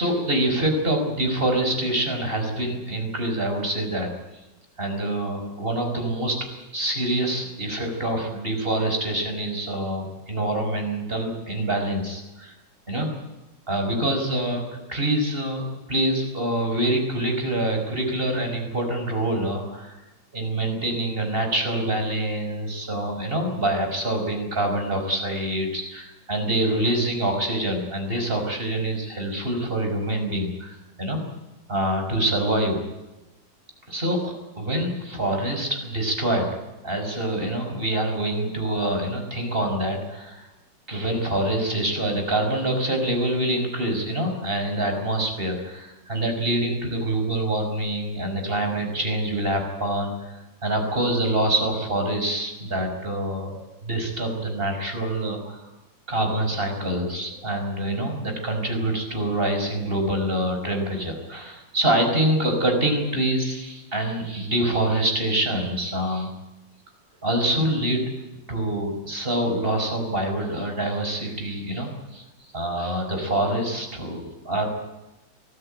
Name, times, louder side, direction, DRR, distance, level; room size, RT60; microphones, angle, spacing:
voice 1, 0.0-4.1 4.8-6.4 6.7-12.5 12.9-13.1 13.7-15.6 15.9-19.9 20.3-31.2 31.7-32.8 33.9-36.5 36.8-40.5 40.9-55.7 56.1-66.3 67.2-68.1 68.5-72.2 72.5-74.7, right 1 dB, 30° right, 4 dB, 5.6 m, -25 dB
24.0 x 16.0 x 9.0 m, 1.0 s
omnidirectional pair, 2.0 m